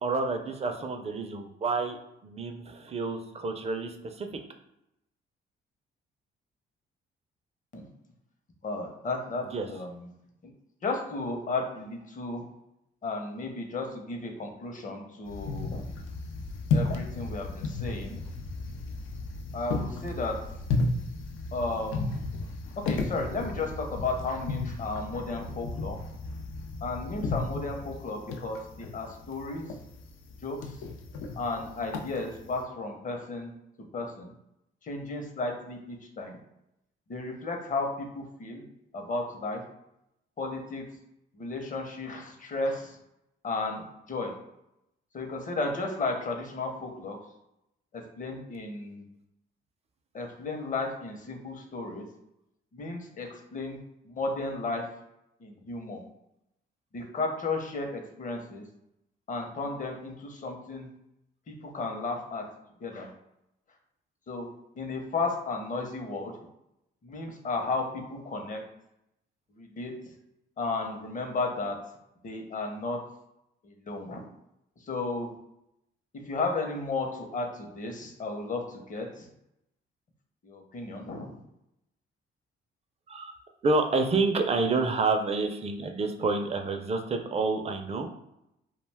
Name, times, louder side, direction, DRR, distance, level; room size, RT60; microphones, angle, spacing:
voice 1, 0.0-2.0 2.2-4.4 9.5-9.7 83.1-83.4 83.6-88.2, right 3 dB, 30° right, 5 dB, 0.4 m, -29 dB
voice 2, 8.6-10.1 10.4-10.5 10.8-12.5 13.0-15.8 16.7-18.2 19.5-20.7 21.5-22.3 22.8-26.0 26.8-29.8 30.4-30.8 31.3-33.5 33.8-34.3 34.8-36.4 37.1-38.6 38.9-39.6 40.4-40.9 41.3-43.0 43.4-44.3 45.1-47.2 47.9-49.0 50.1-52.1 52.7-53.8 54.0-54.9 55.4-56.0 56.9-58.6 59.3-60.9 61.5-62.5 62.8-63.1 64.3-64.5 64.8-66.4 67.0-68.6 69.5-70.1 70.6-71.8 72.2-73.0 73.6-74.2 74.8-75.3 76.1-79.3 80.4-81.4, left 3 dB, 40° left, 2 dB, 0.7 m, -34 dB
sound 1, 15.2-32.6, left 3 dB, 80° left, 0.4 m, -34 dB
2.4 x 2.2 x 3.3 m, 0.83 s
cardioid pair, 90°, 20 cm